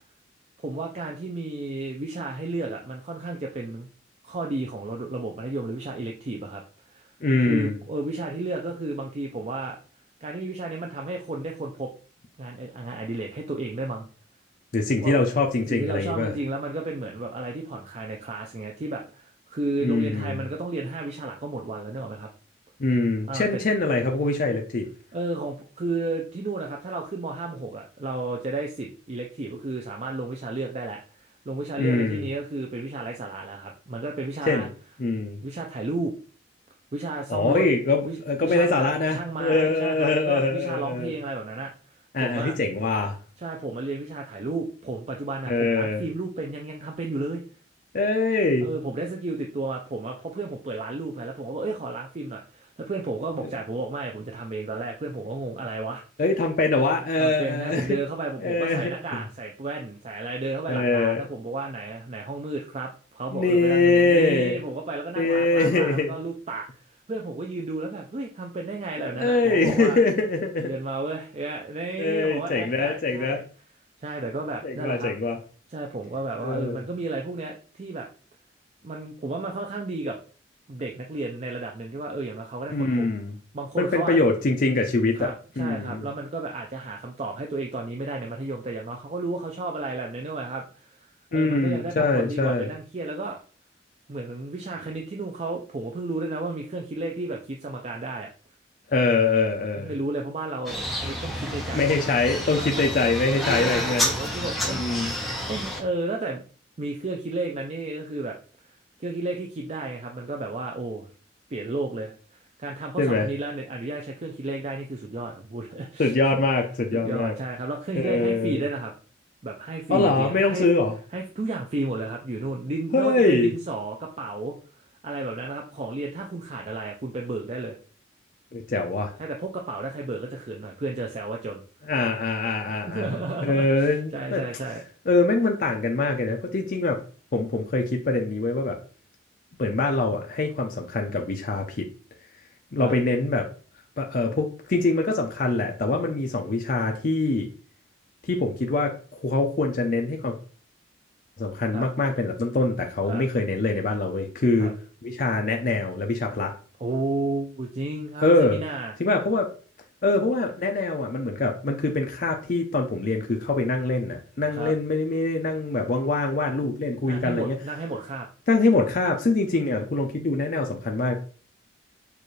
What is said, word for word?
ผมว่าการที่มีวิชาให้เลือกอ่ะมันค่อนข้างจะเป็นข้อดีของระบบมัธยมหรือวิชา elective อะครับคือเออวิชาที่เลือกก็คือบางทีผมว่าการที่มีวิชานี้มันทำให้คนได้ค้นพบงานงานอดิเรกให้ตัวเองได้มั้งหรือสิ่งที่เราชอบจริงๆอะไรอย่างเงี้ยที่เราชอบจริงๆแล้วมันก็เป็นเหมือนแบบอะไรที่ผ่อนคลายในคลาสอย่างเงี้ยที่แบบคือโรงเรียนไทยมันก็ต้องเรียนห้าวิชาหลักก็หมดวันแล้วนึกออกมั้ยครับอืมเช่นเช่นอะไรครับพวกวิชา elective เออของคือที่นู่นนะครับถ้าเราขึ้นม.ห้าม หกอ่ะเราจะได้สิทธิ์ elective ก็คือสามารถลงวิชาเลือกได้แหละลงวิชาเลือกในที่นี้ก็คือเป็นวิชาไร้สาระแล้วครับมันก็เป็นวิชาอืมวิชาถ่ายรูปวิชาสอนก็ก็ไม่ไร้สาระนะช่างไม้ใช่ครับวิชาร้องเพลงอะไรแบบนั้นน่ะอ่าที่เจ๋งว่าใช่ผมมาเรียนวิชาถ่ายรูปผมปัจจุบันน่ะผมอัดฟิล์มรูปเป็นยังยังทำเป็นอยู่เลยเอ้ยเออผมได้สกิลติดตัวผมอ่ะเพราะเพื่อนผมเปิดร้านรูปไปแล้วผมก็บอกเอ้ยขอล้างฟิล์มหน่อยแล้วเพื่อนผมก็บอกจ่ายผมบอกไม่ผมจะทำเองตอนแรกเพื่อนผมก็งงอะไรวะเฮ้ยทำเป็นเหรอวะเออเดินเข้าไปผมก็ใส่หน้ากากใส่แว่นใส่อะไรเดินเข้าไปหลังร้านแล้วผมบอกว่าไหนไหนห้องมืดครับเขาบอกไม่ได้ผมก็ไปแล้วก็นั่งล้างก็รูปตาเพื่อนผมก็ยืนดูแล้วแบบเฮ้ยทำเป็นได้ไงแบบนั้นเดินมาเว้ยเนี่ยนี่เจ๋งนะเจ๋งนะใช่แต่ก็แบบน่ารักเจ๋งว่ะใช่ผมก็แบบว่าเออมันก็มีอะไรพวกเนี้ยที่แบบมันผมว่ามันค่อนข้างดีกับเด็กนักเรียนในระดับนึงที่ว่าเอออย่างว่าเขาก็ได้คนพบบางคนเป็นประโยชน์จริงๆกับชีวิตอ่ะใช่ครับแล้วมันก็แบบอาจจะหาคำตอบให้ตัวเองตอนนี้ไม่ได้ในมัธยมแต่อย่างน้อยเขาก็รู้ว่าเขาชอบอะไรแบบนี้ด้วยครับเออมันก็ยังได้ผลดีกว่าไปนั่งเครียดแล้วก็เหมือนวิชาคณิตที่นู่นเขาผมก็เพิ่งรู้ด้วยนะว่ามีเครื่องคิดเลขที่แบบคิดสมการได้เออเออเออไม่รู้เลยเพราะบ้านเราต้องคิดในใจไม่ให้ใช้ต้องคิดในใจไม่ให้ใช้อะไรเงี้ยเออแล้วแต่มีเครื่องคิดเลขนั้นนี่ก็คือแบบเครื่องคิดเลขที่คิดได้ครับมันก็แบบว่าโอ้เปลี่ยนโลกเลยการทำข้อสอบนี้แล้วอนุญาตใช้เครื่องคิดเลขได้นี่คือสุดยอดผมพูดสุดยอดมากสุดยอดมากใช่ครับแล้วเครื่องคิดเลขให้ฟรีด้วยนะครับแบบให้ฟรีอ๋อเหรอไม่ต้องซื้อหรอให้ทุกอย่างฟรีหมดเลยครับอยู่นู่นดินโน้ตดินสอกระเป๋าอะไรแบบนั้นนะครับของเรียนถ้าคุณขาดอะไรคุณไปเบิกได้เลยแจ๋วว่ะใช่แต่พกกระเป๋าถ้าใครเบิกก็จะเขินหน่อยเพื่อนเจอแซวว่าจนอ่าอ่าอ่าอ่าเออใช่ใช่ใช่เออแม่งมันต่างกันมากเลยนะเพราะจริงๆแบบผมผมเคยคิดประเด็นนี้ไว้ว่าแบบเหมือนบ้านเราอ่ะให้ความสำคัญกับวิชาผิดเราไปเน้นแบบเออพวกจริงๆมันก็สำคัญแหละแต่ว่ามันมีสองวิชาที่ที่ผมคิดว่าเขาควรจะเน้นให้ความสำคัญมากๆเป็นอันดับต้นๆแต่เขาไม่เคยเน้นเลยในบ้านเราเว้ยคือวิชาแนะแนวและวิชาพละโอ้จริงครับเออที่ว่าเพราะว่าเออเพราะว่าแนะแนวอ่ะมันเหมือนกับมันคือเป็นคาบที่ตอนผมเรียนคือเข้าไปนั่งเล่นน่ะนั่งเล่นไม่ได้ไม่ได้นั่งแบบว่างๆวาดรูปเล่นคุยกันอะไรเงี้ยนั่งให้หมดคาบนั่งให้หมดคาบซึ่งจริงๆเนี่ยคุณลองคิดดูแนะแนวสำคัญมาก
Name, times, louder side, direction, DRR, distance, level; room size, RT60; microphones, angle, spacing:
voice 1, 0.6-3.9 4.2-7.1 7.5-9.8 10.2-11.9 12.4-14.1 15.0-15.2 15.7-22.3 23.3-23.6 25.1-34.7 35.4-36.1 36.9-37.6 38.0-41.7 42.2-42.6 43.4-47.4 48.6-56.0 57.2-66.8 67.1-70.0 70.6-73.4 74.0-75.1 75.7-78.1 78.8-80.2 80.7-83.1 83.5-84.2 85.1-90.9 91.3-93.4 94.1-98.3 99.7-101.9 102.6-104.8 105.5-106.4 106.8-108.4 109.0-111.1 111.5-116.4 116.9-118.9 119.4-120.6 121.1-124.6 125.0-127.8 129.2-131.6 132.9-134.8 142.8-143.0 151.7-151.9 153.0-153.2 154.6-154.7 156.8-158.9 164.5-164.7 167.0-168.3, right 2 dB, 35° right, 1 dB, 0.5 m, -32 dB
voice 2, 7.2-7.7 14.7-16.3 19.8-20.5 22.8-24.9 31.8-32.2 34.5-34.7 35.0-35.4 37.3-41.1 42.1-43.2 45.5-46.0 47.9-48.7 56.2-58.0 58.4-59.2 60.7-61.2 63.3-64.6 65.2-66.1 69.0-70.7 72.0-73.4 74.6-75.4 76.4-76.8 82.7-83.3 83.8-86.1 91.3-92.7 98.9-99.9 101.7-104.1 104.7-105.1 113.0-113.3 116.0-117.3 118.0-118.6 119.9-120.9 122.9-123.5 128.5-129.1 131.9-134.4 135.1-137.0 137.3-138.8 139.6-141.8 142.7-143.5 144.0-147.5 148.3-150.4 151.4-154.7 155.0-156.5 158.2-158.6 159.0-159.5 160.0-167.6 168.5-171.2, left 3 dB, 50° left, 2 dB, 0.5 m, -24 dB
sound 1, 100.7-105.8, equal, ahead, 0.8 m, -29 dB
6.7 x 2.5 x 3.1 m, 0.39 s
head